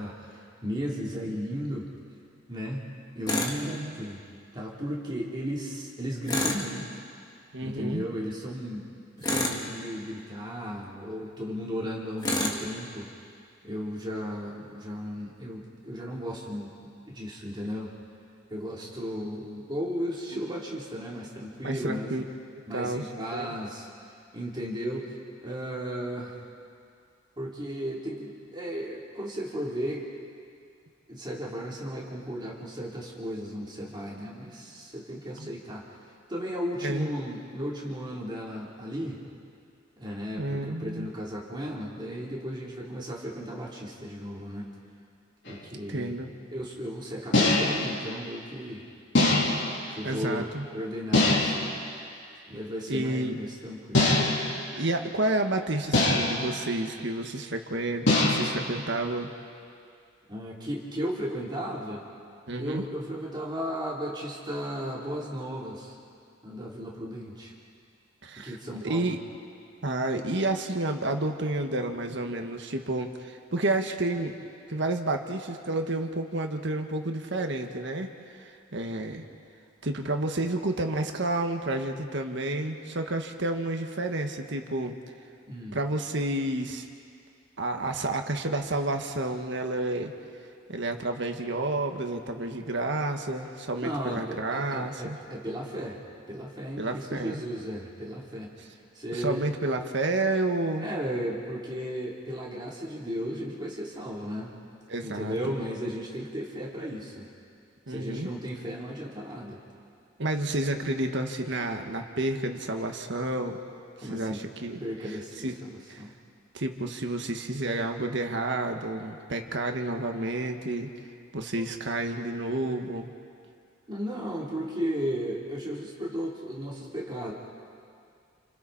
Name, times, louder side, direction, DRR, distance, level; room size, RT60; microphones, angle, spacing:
voice 1, 0.0-1.9 2.5-2.9 3.2-4.2 4.5-6.9 7.6-8.9 9.2-13.1 13.6-17.9 18.5-22.3 22.7-23.9 24.3-26.4 27.4-30.1 31.1-35.9 36.3-39.2 40.0-44.7 45.4-46.1 46.5-48.9 49.9-51.7 52.5-54.2 60.3-62.1 62.6-65.9 66.4-67.5 68.4-69.1 85.5-85.8 93.8-96.0 96.3-98.5 98.9-99.5 100.8-104.5 105.0-107.3 107.9-109.6 114.0-114.4 114.8-116.1 121.5-121.7 123.9-127.3, equal, 25° right, -4 dB, 3.6 m, -35 dB
Tools, 3.3-3.6 6.3-6.7 9.2-9.7 12.2-12.6, left 1 dB, 20° left, 2.3 m, -28 dB
voice 2, 7.5-8.1 21.6-22.2 22.7-23.0 23.3-23.5 35.4-35.5 36.8-37.1 40.4-41.1 45.9-46.3 50.0-50.6 52.9-53.4 54.7-59.3 62.5-62.9 68.2-69.2 69.8-74.4 74.7-78.1 78.4-79.2 79.8-85.0 85.7-86.8 87.6-90.1 90.7-95.2 96.8-97.4 99.1-100.9 104.9-105.6 107.9-108.3 110.2-113.6 114.1-114.8 115.4-115.6 115.9-116.0 116.5-120.9 121.3-123.1, right 2 dB, 65° right, 4 dB, 1.7 m, -30 dB
sound 1, 45.5-45.6 47.3-47.9 49.2-49.8 51.1-51.7 53.9-54.6 55.9-56.5 58.1-58.6, left 2 dB, 65° left, 4.0 m, -23 dB
30.0 x 29.5 x 4.3 m, 2.3 s
head